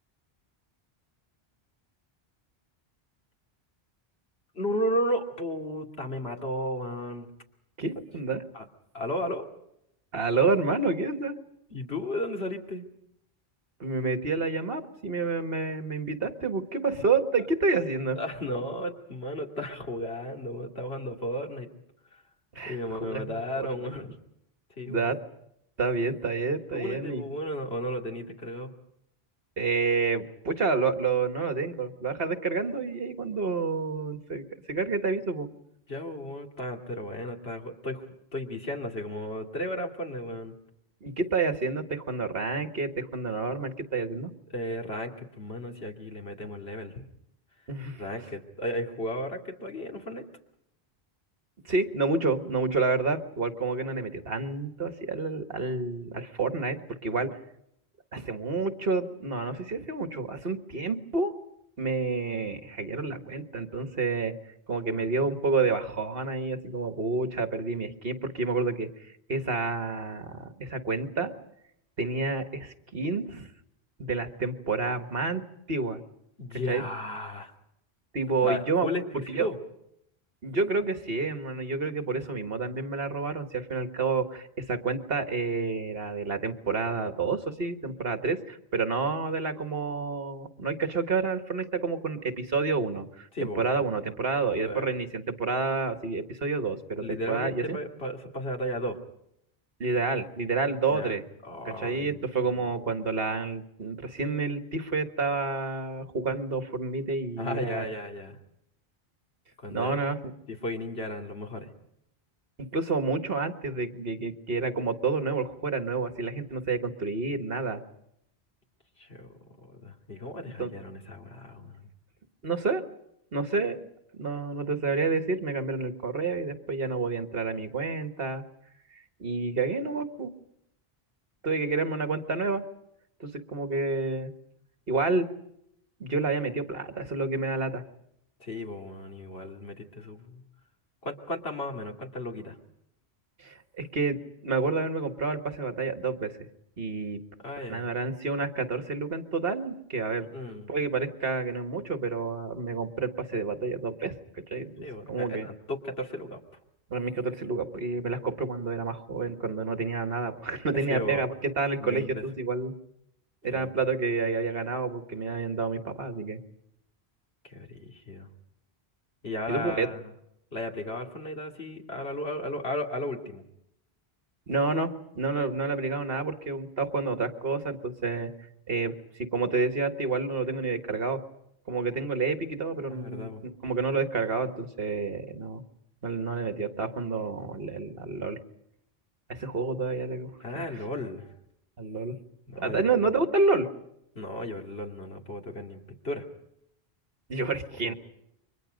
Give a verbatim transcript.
No, no, no, no. Puta, me mató, weón. ¿Qué onda? A- ¿Aló, aló? Aló, hermano, ¿qué onda? ¿Y tú de dónde saliste? Me metí a la llamada, si me, me, me invitaste, pues ¿qué pasó? ¿Qué estoy haciendo? Ah, no, hermano, estaba jugando, weón, estaba jugando Fortnite. Y me, me Jugando mataron, Fortnite. weón. Sí, Ya, weón. está bien, está bien, está Únete, bien. pues, Y, bueno, o no lo tenías descargado. eh, pucha, lo, lo- no lo tengo. Lo vas a dejar descargando y ahí cuando se, se cargue te aviso, pues. Ya, pues, weón, está, pero bueno, está, estoy, estoy viciando hace como tres horas Fortnite, weón. ¿Y qué estás haciendo? ¿Estás jugando Ranked? ¿Estás jugando normal? ¿Qué estás haciendo? Eh, Ranked, pues, hermano, si aquí le metemos level. Ranked. ¿Has has jugado a Ranked tú aquí en Fortnite? Sí, no mucho, no mucho la verdad. Igual como que no le metió tanto así al, al, al Fortnite, porque igual hace mucho, no, no sé si hace mucho, hace un tiempo me hackearon la cuenta, entonces como que me dio un poco de bajón ahí, así como pucha, perdí mi skin, porque yo me acuerdo que esa, esa cuenta tenía skins de las temporadas más antiguas, ¿cachai? Ya. Tipo, y Va, full yo, porque yo, exclusivo. yo creo que sí, hermano. Yo creo que por eso mismo también me la robaron. Si al fin y al cabo esa cuenta eh, era de la temporada dos o sí, temporada tres, pero no de la como. No hay cachado que ahora el Fortnite está como con episodio uno, Sí, pues. temporada uno, temporada dos, y después reinician temporada, sí, episodio dos, pero temporada, y Literalmente así. pa- pa- pasa a talla dos. Literal, literal dos o Ya. tres. ¿Cachai? Oh, Esto fue como cuando la recién el Tifue estaba jugando Fortnite y ah, ya, era. ya, ya. Cuando No, no, no. Tifo y Ninja eran los mejores. Incluso mucho antes de que, que- que era como todo nuevo, el juego era nuevo, así la gente no sabía construir, nada. Chuta. ¿Y cómo te Entonces, hackearon esa weá, weón? no sé, no sé, no, no te sabría decir, me cambiaron el correo y después ya no podía entrar a mi cuenta y cagué nomás, pues. Tuve que crearme una cuenta nueva. Entonces como que igual yo le había metido plata, eso es lo que me da lata. Sí, pues, weón, igual metiste su. ¿Cuán- ¿Cuántas más o menos? ¿Cuántas loquitas? Es que me acuerdo de haberme comprado el pase de batalla dos veces y Ah, ya. habrán sido unas catorce lucas en total, que a ver, Mm. puede que parezca que no es mucho, pero ah, me compré el pase de batalla dos veces, ¿cachai? Sí, Entonces, pues. como Eh, que Eran tus catorce lucas, po. para mis catorce lucas, pues, y me las compré cuando era más joven, cuando no tenía nada, pues, no Sí, tenía pega porque estaba en el pues. colegio, Humildes. entonces igual Sí, era plata que había ganado porque me habían dado mis papás, así que... qué brígido. Y ¿Y tú jugué? ahora la he aplicado al Fortnite así a, la- a, lo, a, lo, a lo- a lo último. No, no, no, no, no le he aplicado nada porque estaba jugando a otras cosas, entonces, eh, sí, como te decía antes, igual no lo tengo ni descargado. Como que tengo el Epic y todo, pero Ah, es verdad, mm, po. como que no lo he descargado, entonces no, no, no le he metido. Estaba jugando el- el- al LOL. A ese juego todavía le Ah, LOL. al LOL. ¿A No, ti yo. ¿No, no te gusta el LOL? No, yo el LOL no, no puedo tocar ni en pintura. ¿Y por qué?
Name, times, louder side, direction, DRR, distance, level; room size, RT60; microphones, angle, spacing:
voice 1, 4.5-7.3 8.5-8.7 8.9-9.5 11.7-12.8 18.2-21.7 22.6-24.2 24.8-25.0 26.7-28.7 35.9-38.1 38.3-40.5 44.5-47.0 48.0-50.2 65.0-65.1 76.4-77.5 78.4-79.6 93.3-93.6 94.6-94.9 97.0-99.0 100.9-101.1 101.4-102.7 107.4-108.4 109.6-110.0 110.5-111.7 119.0-121.8 138.4-140.4 141.0-142.6 147.4-147.9 150.3-150.7 154.8-156.4 160.7-161.2 161.8-162.2 163.5-163.7 167.4-168.3 169.2-170.1 170.5-173.4 182.9-183.4 190.4-191.3 192.5-192.9 194.1-196.2 197.8-197.9, left 1 dB, 75° left, 2 dB, 3.1 m, -34 dB
voice 2, 7.8-8.4 10.1-11.3 13.8-18.2 22.5-23.2 23.8-23.9 24.9-25.2 25.8-27.3 29.6-35.5 41.0-44.3 47.7-48.0 51.7-57.3 58.1-61.3 61.8-64.3 64.7-68.9 69.3-71.3 72.0-73.5 74.0-75.4 75.7-76.0 76.7-76.8 78.1-78.9 79.3-79.5 80.4-97.8 99.8-101.2 101.7-107.9 109.7-110.2 112.7-117.8 120.6-120.7 122.4-122.8 123.3-123.8 124.1-128.4 129.2-130.3 131.4-132.6 133.2-134.3 134.9-135.3 136.0-137.8 143.4-144.2 144.4-146.3 146.8-147.2 147.6-150.3 150.7-154.2 154.5-155.5 156.9-162.7 163.4-166.4 169.5-169.9 174.5-178.3 178.7-181.2 181.7-185.6 186.0-188.4 189.3-190.3 190.5-190.6 191.8-192.1 192.6-193.7 197.3-197.9, right 4 dB, 65° right, 7 dB, 1.9 m, -29 dB
30.0 x 24.0 x 5.2 m, 0.77 s
omnidirectional pair, 1.1 m